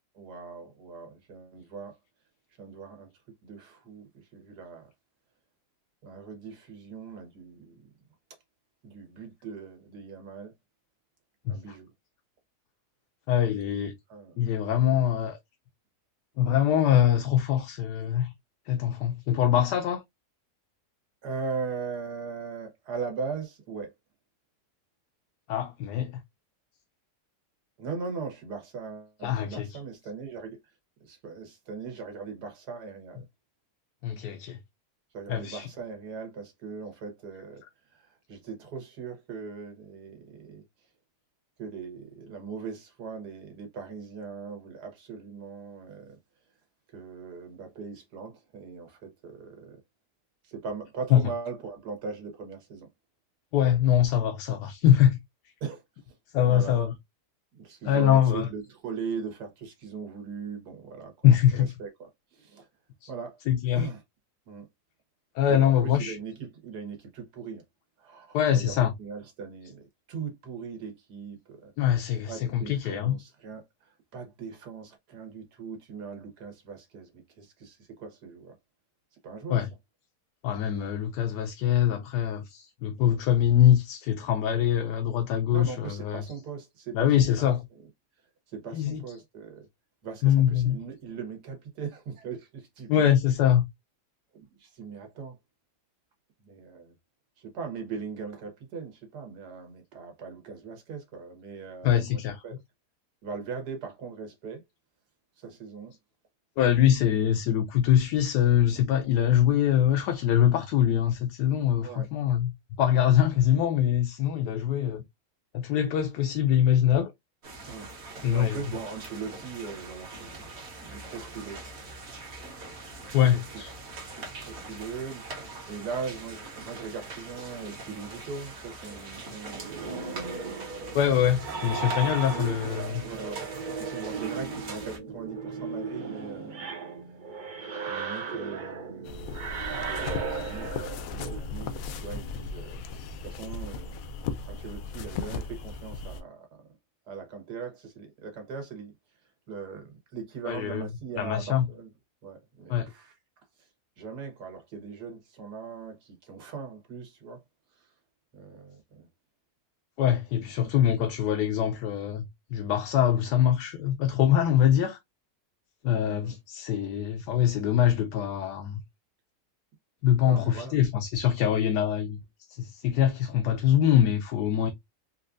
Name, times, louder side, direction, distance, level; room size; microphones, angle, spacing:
voice 1, 0.1-2.0 2.6-3.1 3.4-4.9 6.0-7.8 8.8-10.5 11.5-11.9 14.1-14.4 21.2-23.9 27.8-30.6 31.0-33.2 35.1-37.6 37.9-40.6 41.6-46.1 46.9-49.8 50.4-52.9 55.6-55.8 56.4-56.8 57.5-61.1 61.5-62.7 63.1-63.4 63.7-64.0 64.5-64.7 65.5-67.6 68.0-71.7 72.3-78.5 79.2-79.6 85.5-87.5 88.5-89.7 90.0-93.1 94.3-95.4 96.4-96.9 97.4-102.6 103.2-104.6 105.4-106.0 111.8-112.1 117.7-120.5 120.8-121.7 124.4-125.2 125.6-130.0 133.0-133.4 133.8-136.7 137.9-142.8 143.2-144.0 144.4-146.7 147.1-148.9 149.5-151.9 152.2-153.1 153.6-153.7 154.0-157.4 157.8-157.9 158.3-159.1 160.6-160.7 166.1-166.3 170.2-170.8, right 5 dB, 75° right, 1.7 m, -39 dB
voice 2, 11.5-11.8 13.3-13.9 14.4-15.4 16.4-18.3 18.7-20.0 25.5-26.2 29.2-29.7 34.0-34.6 35.3-35.7 51.1-51.2 53.5-55.2 56.3-56.9 57.8-58.5 61.2-61.7 63.0-63.1 63.5-63.9 65.3-66.2 68.3-68.9 71.8-73.2 79.5-79.7 80.4-86.2 86.9-87.6 88.7-89.0 90.2-90.8 92.9-93.6 101.8-102.4 106.6-112.5 112.8-115.0 115.5-117.1 118.2-118.6 123.1-123.7 130.9-133.0 150.4-150.8 151.2-151.7 152.7-152.9 160.0-162.3 162.5-165.0 165.8-168.8 170.0-172.2 172.5-174.7, left 10 dB, 85° left, 1.2 m, -23 dB
sound 1, 117.4-135.0, right 3 dB, 45° right, 1.2 m, -43 dB
sound 2, 129.4-141.4, right 5 dB, 60° right, 0.5 m, -36 dB
sound 3, 139.0-146.2, left 4 dB, 70° left, 0.9 m, -36 dB
4.2 x 2.4 x 2.5 m
omnidirectional pair, 1.7 m